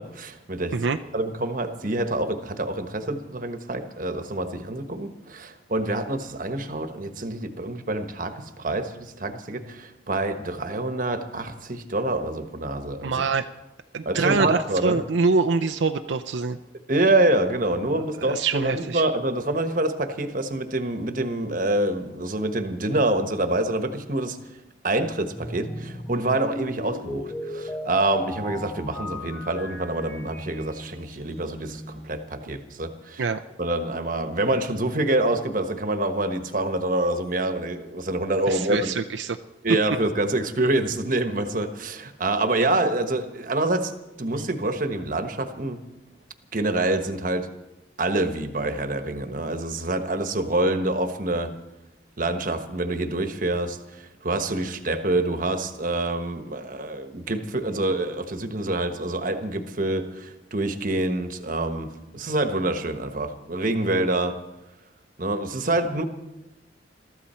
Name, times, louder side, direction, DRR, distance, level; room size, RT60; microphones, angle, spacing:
voice 1, 0.0-0.7 1.1-13.2 14.0-15.0 16.9-24.4 24.8-33.2 33.6-38.9 39.6-43.9 44.2-45.8 46.5-47.5 48.0-51.5 52.2-64.4 65.2-66.0, right 2 dB, 45° right, 8 dB, 1.2 m, -26 dB
voice 2, 13.0-13.4 13.9-16.6 17.9-19.0 33.2-33.4 38.5-39.4, right 4 dB, 75° right, 6 dB, 0.6 m, -25 dB
sound 1, 25.3-32.6, left 1 dB, 15° left, 2.7 m, -37 dB
22.5 x 13.5 x 4.4 m, 0.99 s
head